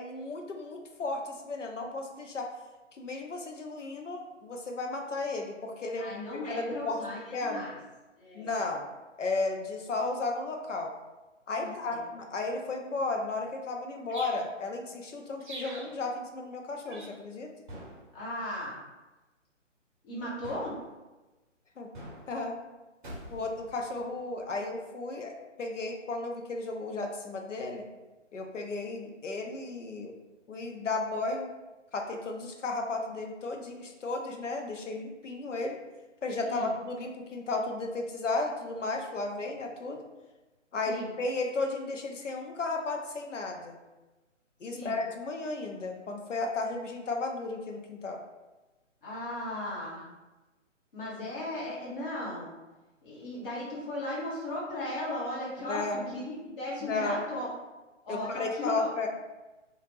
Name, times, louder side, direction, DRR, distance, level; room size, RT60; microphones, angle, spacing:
voice 1, 0.0-2.5 3.0-7.0 7.3-7.6 8.3-8.9 9.2-10.9 11.5-17.5 21.8-21.9 22.3-22.6 23.3-25.3 25.6-27.8 28.3-30.1 30.5-31.5 31.9-35.8 36.2-40.0 40.7-43.8 44.6-48.2 55.7-56.1 56.8-57.3 58.1-59.1, left 3 dB, 70° left, 2 dB, 0.6 m, -34 dB
voice 2, 6.0-7.8 8.2-8.5 11.6-12.1 18.1-18.8 20.0-20.7 36.4-36.7 40.9-41.1 44.6-45.0 49.0-50.0 50.9-52.5 53.0-57.5 58.0-58.9, left 1 dB, 45° left, -7 dB, 1.3 m, -36 dB
sound 1, 14.1-14.5 15.4-15.9 16.9-17.2 17.7-18.1 20.4-20.9 21.9-22.4 23.0-24.2, right 1 dB, 40° right, 0.6 m, -44 dB
2.8 x 2.4 x 3.0 m, 1.1 s
figure-of-eight pair, 140°, 38 cm